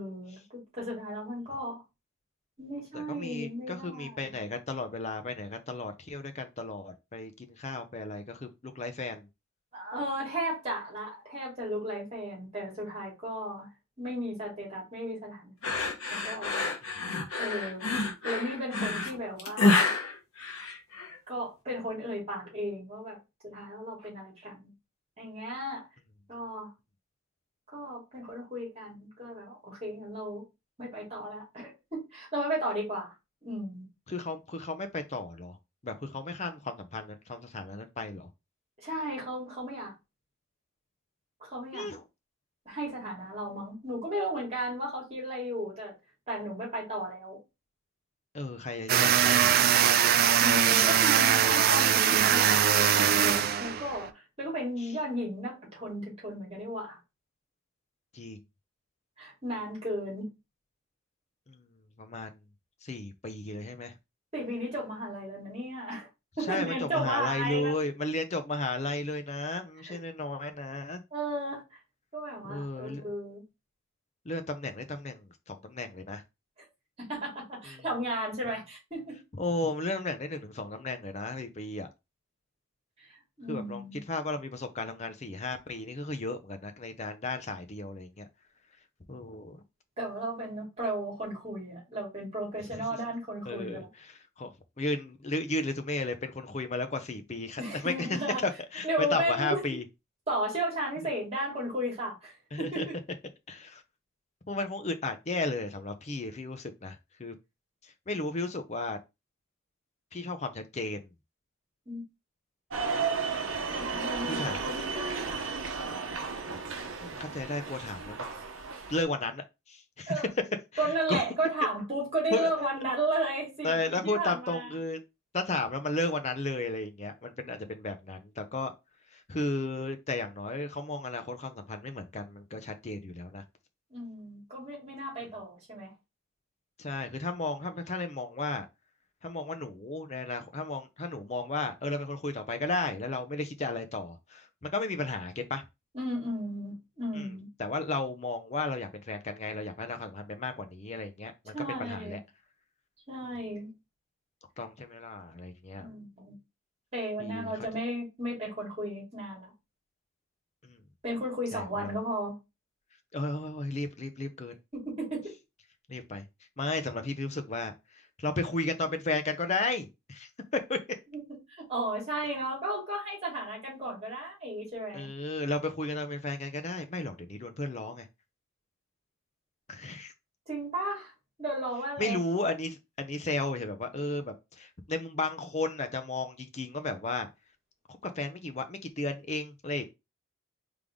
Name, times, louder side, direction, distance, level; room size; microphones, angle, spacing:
voice 1, 0.0-1.8 2.6-4.4 9.7-13.7 14.0-15.6 16.1-16.7 17.4-17.9 18.2-19.9 21.3-23.2 23.4-24.7 25.2-25.9 26.3-26.7 27.7-30.4 30.8-33.1 33.4-33.9 38.8-39.9 41.4-41.9 42.7-45.9 46.3-47.4 50.4-57.0 59.2-60.3 64.3-66.1 66.4-67.8 69.8-70.0 71.1-71.6 72.1-73.4 77.0-79.2 83.0-84.0 90.0-93.9 97.6-98.4 98.8-99.6 100.3-103.0 111.9-112.0 113.7-116.0 120.1-120.3 120.8-124.7 133.9-135.9 145.9-147.5 151.5-152.2 153.1-153.7 155.8-156.4 156.9-159.5 161.0-162.4 164.7-165.3 171.6-175.1 180.5-181.1 181.4-182.2, right 1 dB, 30° right, 2.1 m, -34 dB
voice 2, 2.9-9.3 34.1-35.6 35.8-38.3 41.7-42.0 48.3-49.6 54.8-54.9 58.1-58.4 61.5-61.7 62.0-62.4 62.8-63.9 66.4-71.0 72.4-73.0 74.2-76.2 77.7-77.8 79.4-81.9 83.5-88.3 89.1-89.6 93.5-94.5 94.8-98.1 98.4-99.8 101.0-101.1 102.5-102.9 103.5-103.8 104.5-107.3 107.8-109.0 110.1-111.1 113.2-113.5 114.2-114.7 117.0-118.3 118.9-120.1 120.7-121.2 122.3-122.5 123.6-125.0 125.3-128.7 129.1-133.4 136.8-138.7 139.2-145.7 147.1-147.3 147.6-151.5 151.8-152.2 154.6-155.9 157.2-157.5 160.6-160.8 161.5-162.0 163.1-164.6 165.9-166.3 166.6-170.8 174.9-178.1 179.7-180.1 182.0-187.3 188.0-189.8, left 2 dB, 30° left, 0.6 m, -34 dB
sound 1, 15.6-21.2, left 3 dB, 85° left, 1.1 m, -28 dB
sound 2, 48.9-54.1, right 9 dB, 45° right, 0.3 m, -22 dB
sound 3, 112.7-119.0, right 5 dB, 70° right, 0.9 m, -34 dB
3.7 x 3.4 x 3.6 m
head